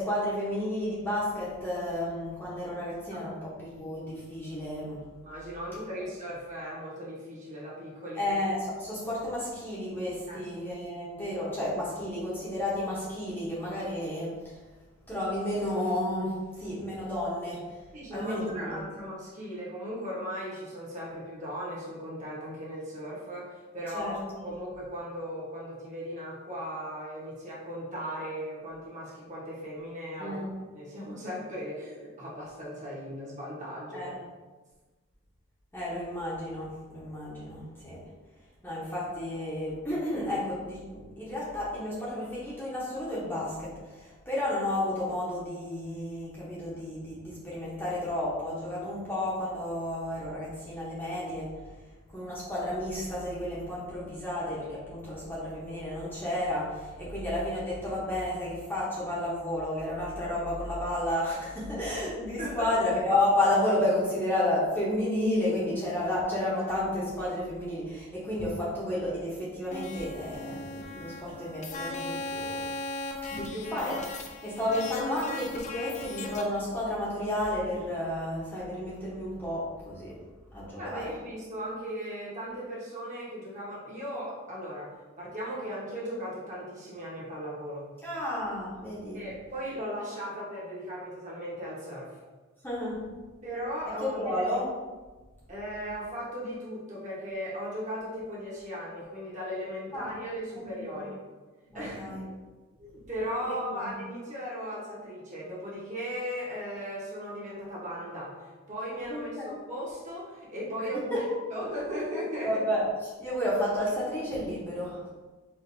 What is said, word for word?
Squadre femminili di basket quando ero ragazzina era un po' più difficile. Immagino, anche per il surf era molto difficile da piccoli. Eh, sono so sport maschili questi, eh. È vero, cioè maschili, considerati maschili, che magari trovi meno, sì, meno donne. Sì, c'è una minoranza maschile, comunque ormai ci sono sempre più donne, sono contenta anche nel surf, però certo. Comunque quando, quando ti vedi in acqua inizi a contare quanti maschi, quante femmine, alla Mm. fine siamo sempre abbastanza in svantaggio. Eh. Eh, lo immagino, lo immagino, sì. No, infatti, ecco, di- in realtà il mio sport preferito in assoluto è il basket, però non ho avuto modo di, capito, di, di- di sperimentare troppo. Ho giocato un po' quando ero ragazzina alle medie, con una squadra mista, sai, di quelle un po' improvvisate, perché appunto la squadra femminile non c'era, e quindi alla fine ho detto va bene, sai che faccio? Pallavolo, che era un'altra roba con la palla di squadra, però pallavolo è considerata femminile, quindi c'era la- c'erano tante squadre femminili, e quindi ho fatto quello ed effettivamente è lo sport che mi è piaciuto di più, di più fare. E stavo pensando anche effettivamente di trovare una squadra amatoriale per, eh, sai, per rimettermi un po' così a Eh, ma io ho giocare. visto anche tante persone che giocavano. Io, allora, partiamo che anch'io ho giocato tantissimi anni a pallavolo Ah, vedi? e poi l'ho lasciata per dedicarmi totalmente al surf. Però A che ruolo? eh, eh, ho fatto di tutto perché ho giocato tipo dieci anni, quindi dalle Ah, elementari alle superiori. ma dai. Però Vedi? all'inizio ero alzatrice, dopodiché eh, sono diventata banda. Poi mi hanno messo a posto e poi ho smesso. Vabbè, io pure ho fatto alzatrice e libero.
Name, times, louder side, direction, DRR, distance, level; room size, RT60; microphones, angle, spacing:
voice 1, 0.0-5.0 8.2-14.4 15.1-17.7 18.1-18.8 23.9-24.4 30.2-30.5 33.9-34.2 35.7-38.0 38.6-51.5 52.1-72.7 73.3-80.1 80.5-81.0 88.0-89.2 92.6-93.0 94.0-94.7 99.9-100.1 100.5-101.0 101.7-102.2 103.5-103.9 109.1-109.5 111.1-111.2 112.4-112.8 113.2-115.0, left 1 dB, 10° left, -9 dB, 0.8 m, -31 dB
voice 2, 5.2-8.2 10.3-10.5 17.9-24.2 24.4-30.4 30.7-34.1 62.4-62.7 80.8-87.9 89.1-92.1 93.4-94.4 95.5-101.2 101.7-102.3 102.8-112.5, equal, 35° right, -7 dB, 1.0 m, -37 dB
sound 1, 69.7-76.4, left 2 dB, 35° left, 0.3 m, -37 dB
4.4 x 2.5 x 2.6 m, 1.3 s
head